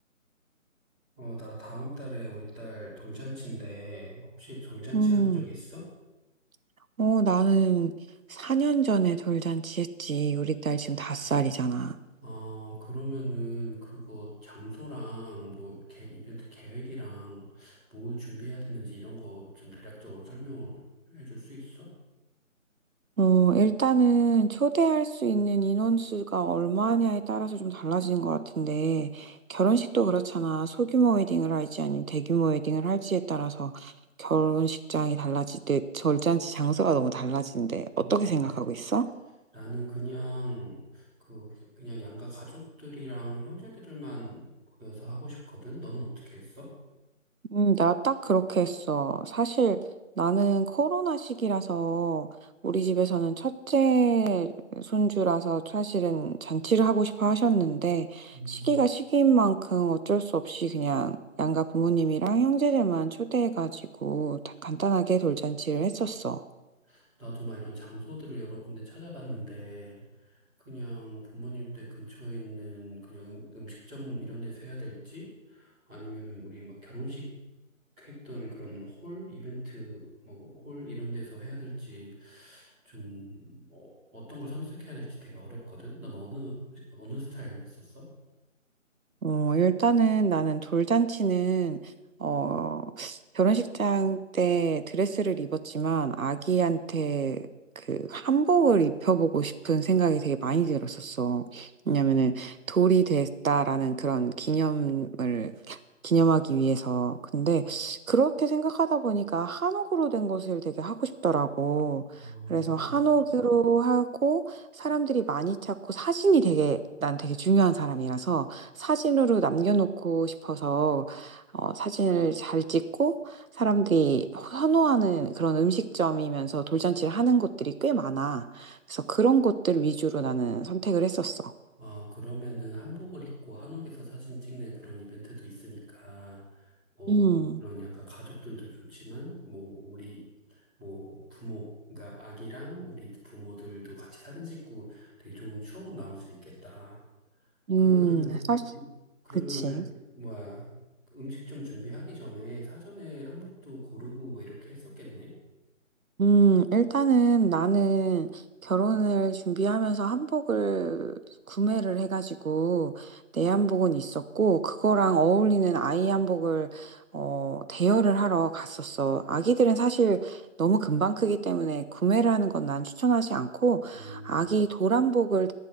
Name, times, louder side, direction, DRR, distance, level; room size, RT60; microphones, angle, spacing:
voice 1, 1.2-5.8 12.2-21.9 38.0-38.6 39.5-44.4 44.8-46.7 58.3-58.8 66.9-77.3 78.0-88.1 112.2-113.1 131.8-137.3 137.6-140.2 140.5-147.0 147.4-147.5 147.8-148.4 148.7-148.8 149.2-149.8 150.1-150.7 151.1-155.3 173.9-174.4, right 1 dB, 5° right, -11 dB, 2.6 m, -40 dB
voice 2, 4.9-5.4 7.0-7.9 8.3-11.9 23.2-33.9 34.2-39.0 47.5-49.8 50.2-52.3 52.6-66.4 89.2-91.8 92.2-97.4 97.8-105.8 106.0-131.5 137.1-137.6 147.7-148.6 149.5-149.8 156.2-161.1 161.5-175.5, right 5 dB, 85° right, 13 dB, 0.9 m, -25 dB
11.0 x 10.5 x 6.2 m, 1.0 s
figure-of-eight pair, 175°, 40 cm